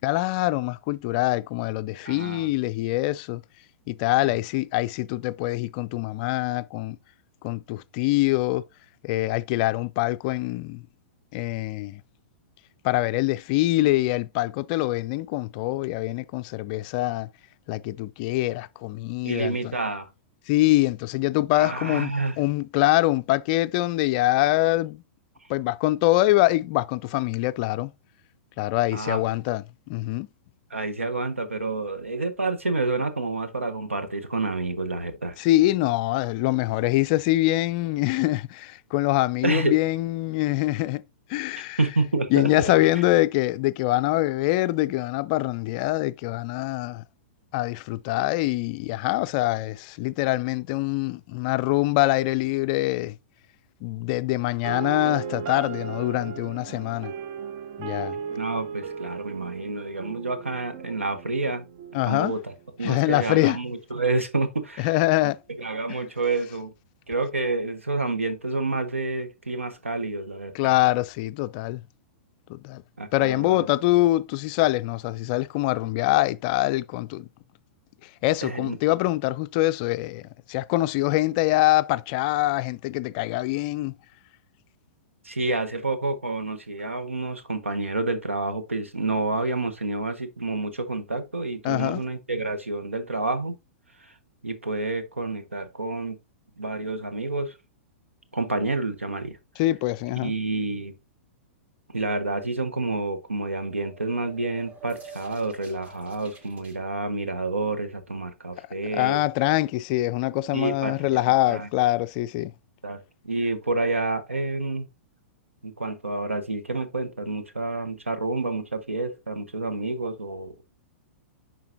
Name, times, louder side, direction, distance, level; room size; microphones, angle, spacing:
voice 1, 0.0-3.4 3.9-7.0 7.4-8.6 9.0-10.8 11.3-12.0 12.8-17.3 17.7-19.7 20.5-22.1 22.4-25.0 25.5-27.9 28.6-30.3 35.4-41.0 41.3-41.8 42.3-47.0 47.5-53.2 53.8-57.1 57.8-58.2 61.9-62.3 62.8-63.6 64.8-65.4 70.5-71.8 72.5-72.8 73.1-77.3 78.2-83.9 91.6-92.0 99.6-100.3 108.6-108.7 108.9-112.5, left 17 dB, 40° left, 0.3 m, -24 dB
voice 2, 2.0-2.5 4.2-4.3 19.2-20.1 21.5-22.4 28.9-29.2 30.7-35.4 39.4-39.7 41.8-42.7 58.3-61.7 62.1-62.5 62.8-64.9 65.2-65.3 65.6-66.7 67.1-70.7 73.0-73.7 78.4-78.8 85.2-93.5 94.4-96.2 96.6-97.5 98.3-99.4 100.2-100.9 101.9-109.2 110.5-111.0 111.5-111.7 112.8-113.0 113.2-114.9 115.6-120.6, right 2 dB, 85° right, 1.1 m, -29 dB
sound 1, 54.6-62.6, right 6 dB, 45° right, 0.9 m, -36 dB
sound 2, 103.6-106.8, right 4 dB, 20° right, 1.4 m, -47 dB
10.5 x 4.0 x 2.6 m
figure-of-eight pair, 105°, 7 cm